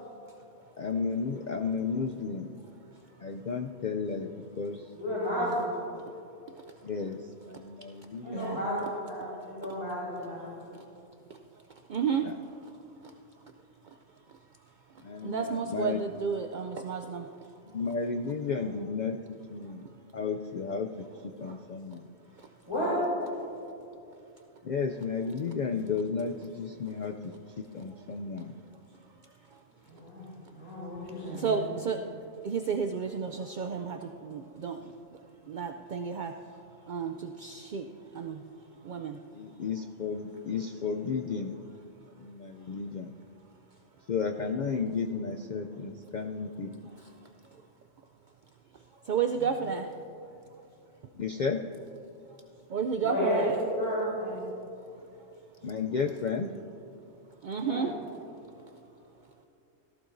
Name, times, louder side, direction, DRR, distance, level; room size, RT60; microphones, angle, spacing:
voice 1, 0.8-2.5 3.2-4.3 4.6-4.8 5.4-5.5 5.9-6.0 6.8-7.2 7.5-8.9 12.2-12.4 15.0-16.0 17.7-19.9 20.1-22.0 24.6-27.2 27.6-28.5 39.3-41.6 42.2-43.1 44.1-46.7 51.2-51.6 55.6-56.5, left 5 dB, 75° left, 4 dB, 0.4 m, -33 dB
voice 2, 4.9-5.7 8.2-10.7 18.5-18.6 22.7-23.0 29.9-30.3 30.5-31.8 49.4-49.6 53.0-54.4 57.6-57.9, equal, 60° left, -9 dB, 3.6 m, -32 dB
voice 3, 11.9-12.3 15.2-17.3 31.3-32.0 32.4-34.8 35.5-36.3 36.9-37.8 38.2-38.4 38.9-39.2 49.1-49.9 52.7-53.5 57.4-57.9, right 6 dB, 70° right, 5 dB, 0.4 m, -31 dB
17.5 x 14.5 x 2.6 m, 2.8 s
omnidirectional pair, 1.3 m